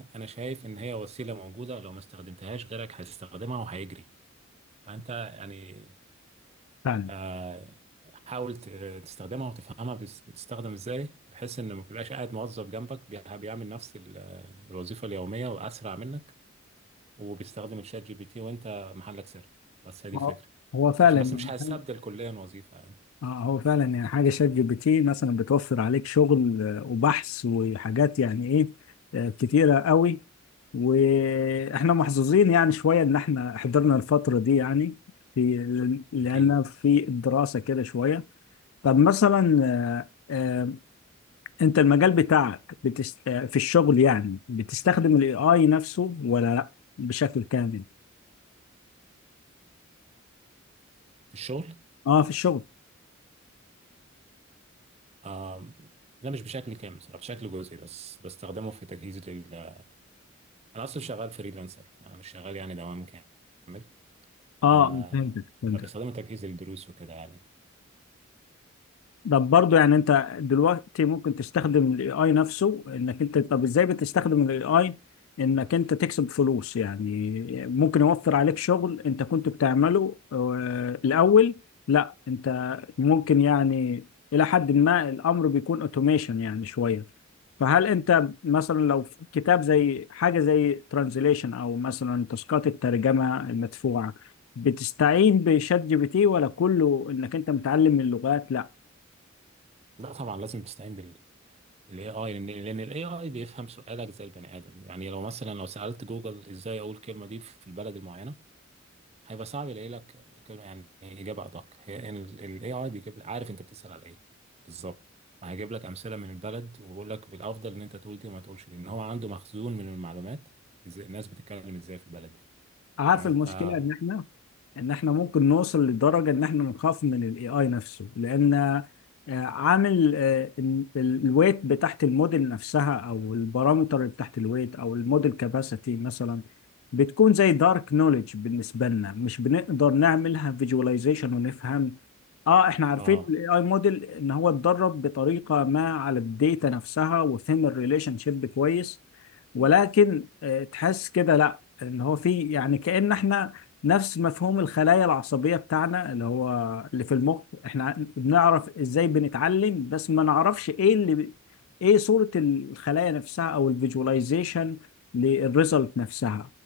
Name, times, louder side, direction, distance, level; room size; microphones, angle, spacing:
voice 1, 0.0-4.1 4.9-5.9 7.1-7.8 8.0-16.3 17.2-19.5 19.8-20.4 21.0-23.0 36.2-36.5 51.3-51.8 55.2-55.9 56.2-59.8 60.7-63.2 63.7-63.9 64.7-65.5 65.7-67.4 100.0-101.2 101.9-108.5 109.2-114.2 114.6-115.0 115.4-120.5 120.8-122.4 123.1-123.9 143.0-143.3, right 3 dB, 30° right, 0.5 m, -38 dB
voice 2, 20.7-21.8 23.2-28.7 29.1-30.2 30.7-34.9 35.4-38.2 38.8-40.8 41.6-42.6 42.8-46.7 47.0-47.8 52.1-52.6 64.6-65.3 65.6-65.8 69.2-75.0 75.4-81.5 81.9-84.0 84.3-87.0 87.6-89.1 89.3-94.1 94.6-98.7 123.0-124.2 124.8-128.9 129.3-136.4 136.9-142.0 142.5-149.0 149.5-161.3 161.8-164.8 165.1-166.5, left 7 dB, 90° left, 0.4 m, -23 dB
11.0 x 5.5 x 3.0 m
head